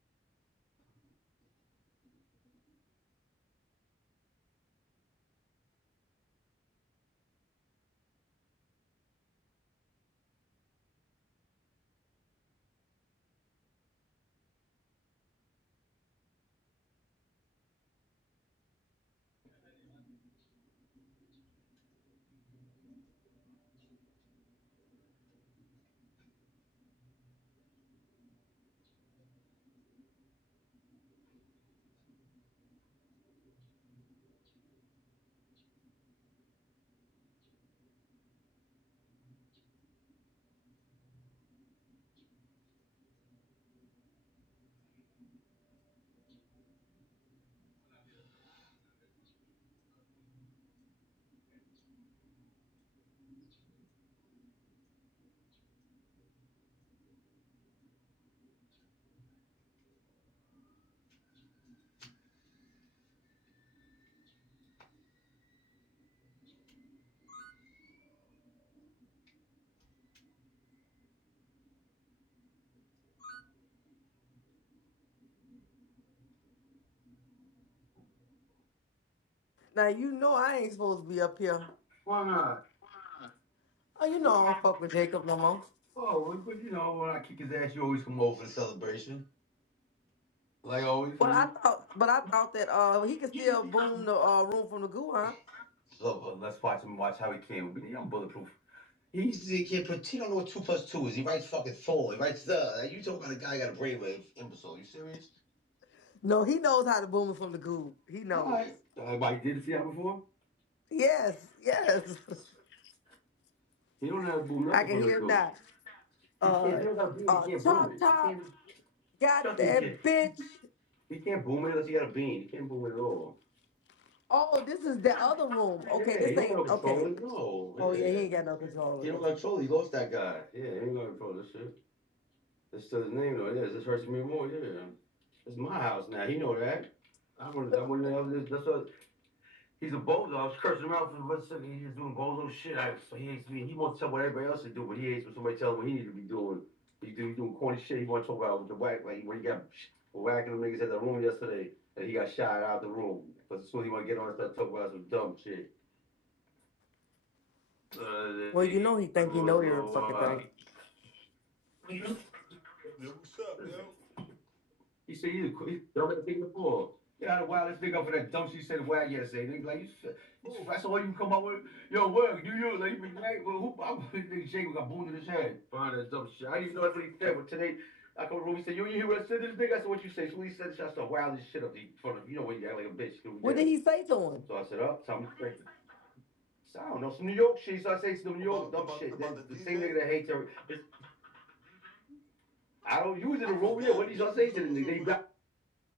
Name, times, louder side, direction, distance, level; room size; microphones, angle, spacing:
voice 1, 79.7-81.7 82.9-83.3 84.0-85.6 91.2-95.3 106.2-108.6 110.9-112.4 114.7-115.5 116.4-116.9 117.3-118.3 119.2-120.3 124.3-127.1 127.8-129.2 137.7-137.8 158.5-159.8 160.2-160.4 183.4-184.5, left 5 dB, 75° left, 0.3 m, -28 dB
voice 2, 82.1-82.6 84.2-84.6 86.0-89.2 90.6-91.4 93.3-93.4 93.8-93.9 95.2-95.6 95.9-98.8 99.1-105.3 108.3-110.2 114.0-115.4 115.9-116.0 116.6-117.9 118.2-118.5 119.4-119.9 121.1-123.3 125.1-125.2 125.8-128.3 128.6-128.7 129.0-131.7 132.7-134.9 135.5-136.9 137.4-139.0 139.4-146.6 147.0-149.9 150.1-151.7 152.0-155.6 157.9-158.9 159.2-160.4 161.8-162.9 163.6-163.7 165.1-166.9 167.2-170.3 170.7-183.6 184.5-185.7 186.7-189.3 189.7-192.0 192.8-195.1, equal, 25° left, 0.8 m, -34 dB
voice 3, 163.0-163.9 170.4-170.7 188.4-189.9 192.1-192.2 193.4-195.1, equal, 5° right, 0.8 m, -45 dB
4.3 x 2.5 x 2.9 m
head